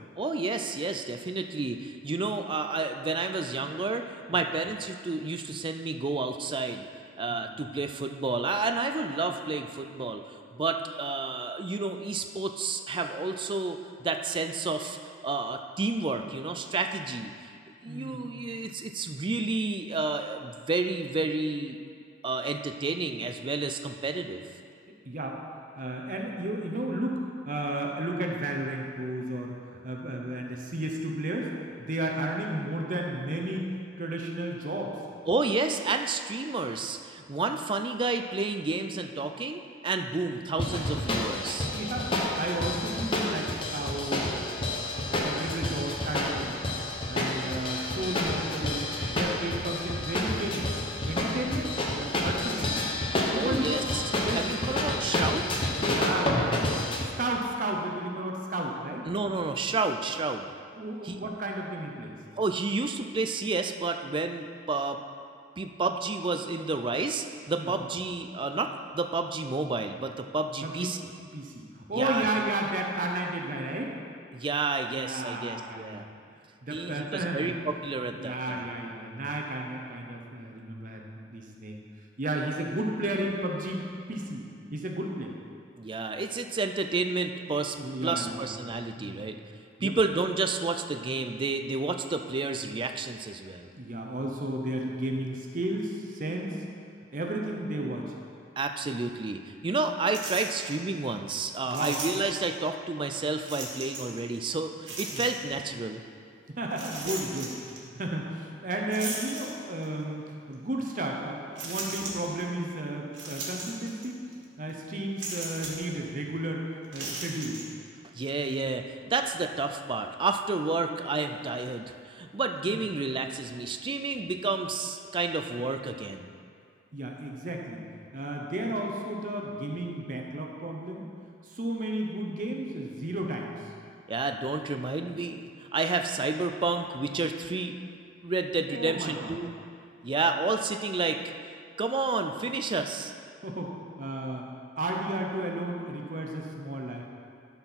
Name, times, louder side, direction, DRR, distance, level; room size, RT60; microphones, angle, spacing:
voice 1, 0.2-6.9 7.2-17.5 17.8-21.8 22.2-24.4 35.3-41.7 53.3-54.0 54.3-55.5 59.1-60.5 61.0-61.2 62.3-65.0 65.6-71.0 71.9-72.3 74.3-76.0 76.7-78.7 85.8-87.8 88.0-89.4 89.8-93.7 98.6-106.0 118.1-126.3 134.1-137.7 138.2-139.5 140.0-141.3 141.8-143.1, right 3 dB, 25° right, 7 dB, 0.4 m, -30 dB
voice 2, 17.9-18.5 25.0-25.4 25.8-35.0 41.7-44.3 45.0-46.6 47.1-50.7 51.0-52.9 53.3-53.8 54.2-54.8 55.8-59.0 60.8-62.2 67.6-68.0 70.6-70.9 71.3-73.9 75.0-76.1 76.6-77.5 78.1-81.8 82.2-84.4 84.7-85.3 87.8-88.5 89.0-89.3 89.8-89.9 93.7-96.6 97.1-98.1 101.6-102.0 105.1-105.2 106.5-114.3 114.6-117.6 122.7-122.8 126.9-127.8 128.1-131.0 131.4-133.7 138.7-139.3 143.4-144.5 144.8-147.1, right 1 dB, 45° right, 1 dB, 0.8 m, -33 dB
sound 1, 40.6-57.0, left 1 dB, 30° left, 0.9 m, -30 dB
sound 2, 100.1-100.8 101.7-102.6 103.4-104.2 104.8-105.6 106.7-107.8 108.9-110.0 110.5-110.6 111.6-112.4 113.1-114.1 114.3-114.4 115.2-115.9 116.8-117.6, right 3 dB, 85° right, 1.9 m, -37 dB
11.5 x 4.4 x 5.8 m, 2.3 s
head